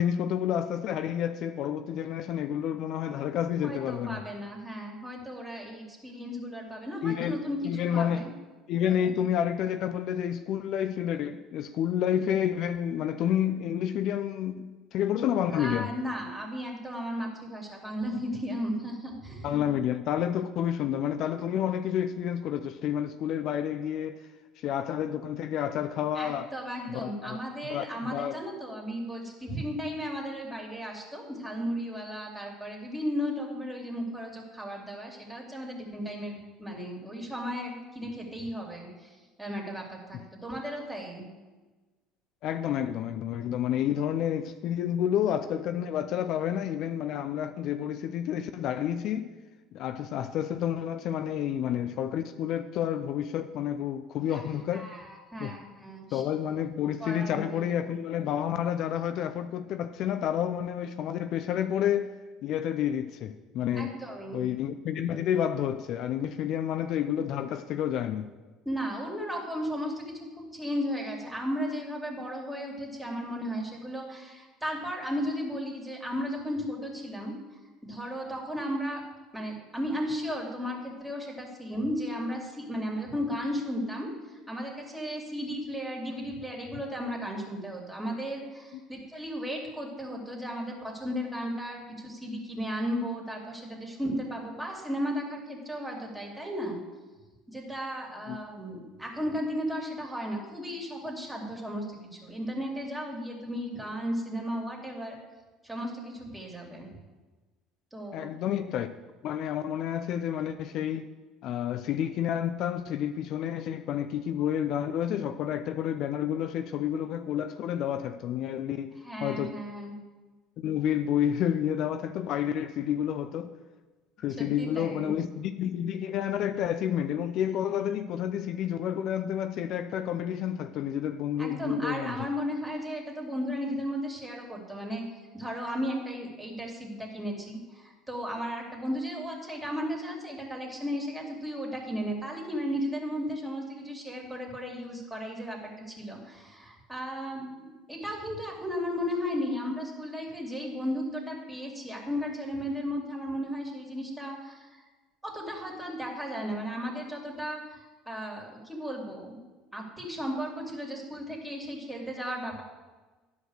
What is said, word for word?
জিনিসপত্রগুলো আস্তে আস্তে হারিয়ে যাচ্ছে, পরবর্তী জেনারেশন এগুলোর মনে হয় ধারে কাছে যেতে পারবে না। পাবে না, হ্যাঁ হয়তো ওরা এই এক্সপেরিয়েন্স গুলো আর পাবে না, হয়তো নতুন কিছু পাবে। ইভেন এই তুমি আরেকটা যেটা বললে যে স্কুল লাইফ রিলেটেড, স্কুল লাইফে ইভেন মানে তুমি ইংলিশ মিডিয়াম থেকে পড়ছো না বাংলা মিডিয়াম? না আমি একদম আমার মাতৃভাষা বাংলা মিডিয়াম। বাংলা মিডিয়াম, তাহলে তো খুবই সুন্দর। মানে তাহলে তুমিও অনেক কিছু এক্সপিরিয়েন্স করেছো সেই মানে স্কুলের বাইরে গিয়ে সে আচারের দোকান থেকে আচার খাওয়া। একদম একদম আমাদের আমাদের জানো তো আমি বলছি টিফিন টাইমে আমাদের ওই বাইরে আসতো ঝালমুড়িওয়ালা, তারপরে বিভিন্ন রকমের ওই যে মুখরোচক খাবার দাবার, সেটা হচ্ছে আমাদের টিফিন টাইমের মানে ওই সময় কিনে খেতেই হবে এরকম একটা ব্যাপার থাকতো। তোমাদেরও তাই? একদম একদম একদম একদম মানে এই ধরনের এক্সপিরিয়েন্স গুলো আজকালকার দিনে বাচ্চারা পাবে না। ইভেন মানে আমরা এখন যে পরিস্থিতিতে এসে দাঁড়িয়েছি আস্তে আস্তে তো মনে হচ্ছে মানে এই মানে সরকারি স্কুলের তো আর ভবিষ্যৎ মানে খুবই অন্ধকার। সবাই মানে পরিস্থিতি চাপে পড়েই এখন মানে বাবা মারা যারা হয়তো অ্যাফোর্ড করতে পারছে না তারাও মানে ওই সমাজের প্রেসারে পড়ে ইয়েতে দিয়ে দিচ্ছে, মানে ওই ইংলিশ মিডিয়ামে দিতেই বাধ্য হচ্ছে। আর ইংলিশ মিডিয়াম মানে তো এগুলোর ধার কাছ থেকেও যায় না। না অন্যরকম সমস্ত কিছু খুব চেঞ্জ হয়ে গেছে। আমরা যেভাবে বড় হয়ে উঠেছি আমার মনে হয় সেগুলো, তারপর আমি যদি বলি যে আমরা যখন ছোট ছিলাম ধরো তখন আমরা মানে আমি আই এম শিওর তোমার ক্ষেত্রেও সেটা সেম, যে আমরা মানে আমরা যখন গান শুনতাম আমাদের কাছে সিডি প্লেয়ার ডিভিডি প্লেয়ার এগুলোতে আমরা গান শুনতে হতো, আমাদের লিটারালি ওয়েট করতে হতো যে আমাদের পছন্দের গানটার কিছু সিডি কিনে আনবো তারপর সেটাতে শুনতে পাবো, বা সিনেমা দেখার ক্ষেত্রেও হয়তো তাই, তাই না? যেটা এখনকার দিনে তো আর সেটা হয় না, খুবই সহজ সাধ্য সমস্ত কিছু, ইন্টারনেটে যাও গিয়ে তুমি গান সিনেমা হোয়াট এভার সমস্ত কিছু পেয়ে যাবে। তো একদমই তাই। মানে আমার মনে আছে যে মানে সেই সিডি কিনে আনতাম, সিডির পিছনে সেই মানে কি কি বইয়ের গান রয়েছে সবকটা একটা করে ব্যানার গুলো সেই ছবিগুলোকে কোলাজ করে দেওয়া থাকতো, নিয়ারলি হয়তো মুভির বই ইয়ে দেওয়া থাকতো, পাইরেটেড সিডি গুলো হতো। সিডি গুলো মানে ওই সিডি সিডি কিনে আনার একটা অ্যাচিভমেন্ট, এবং কে কত তাড়াতাড়ি কোথা দিয়ে সিডি জোগাড় করে আনতে পারছে এটা একটা কম্পিটিশন থাকতো নিজেদের বন্ধু। একদম। আর আমার মনে হয় যে এটা তো বন্ধুরা নিজেদের মধ্যে শেয়ারও করতো, মানে ধরো আমি একটা এইটার সিডিটা কিনেছি, তো আমার একটা বন্ধু যে ও আচ্ছা এটা আমার কাছে আছে, এটা কালেকশনে এসে গেছে তুই ওটা কিনে নে, তাহলে কি মানে নিজেদের মধ্যে সমস্ত কিছু শেয়ার করে করে ইউজ করা, এই যে ব্যাপারটা ছিল আহ এটাও কিন্তু এখন আমার মনে হয় নেই। আমরা স্কুল লাইফে যেই বন্ধুত্বটা পেয়েছি এখনকার ছেলে মেয়েদের মধ্যে আমার মনে হয় সেই জিনিসটা অতটা হয়তো আর দেখা যায় না। মানে আমাদের যতটা আহ কি বলবো আত্মিক সম্পর্ক ছিল যে স্কুল থেকে এসে খেলতে যাওয়ার ব্যাপার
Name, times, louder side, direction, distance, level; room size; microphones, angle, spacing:
voice 1, 0.0-4.2 7.0-7.4 7.6-8.3 8.7-15.9 19.4-24.2 24.6-26.5 26.9-28.4 40.1-40.2 42.4-49.3 49.7-54.9 55.4-55.6 56.1-62.1 62.4-63.9 64.3-68.3 88.7-88.8 98.3-98.4 108.1-108.9 109.2-111.1 111.4-119.6 120.6-123.5 124.2-132.3, left 10 dB, 60° left, 0.5 m, -30 dB
voice 2, 3.6-8.3 15.5-19.6 26.1-39.1 39.4-41.3 54.3-54.4 54.7-56.2 57.0-57.8 63.7-64.4 68.6-70.3 70.5-77.3 77.8-79.0 79.3-84.1 84.5-96.8 97.5-105.2 105.6-106.9 107.9-108.3 119.0-120.0 124.4-125.1 131.4-135.0 135.3-154.7 155.2-157.8 158.1-159.4 159.7-162.6, equal, 10° right, 2.9 m, -35 dB
11.0 x 5.1 x 6.5 m
hypercardioid pair, 70°, 0 cm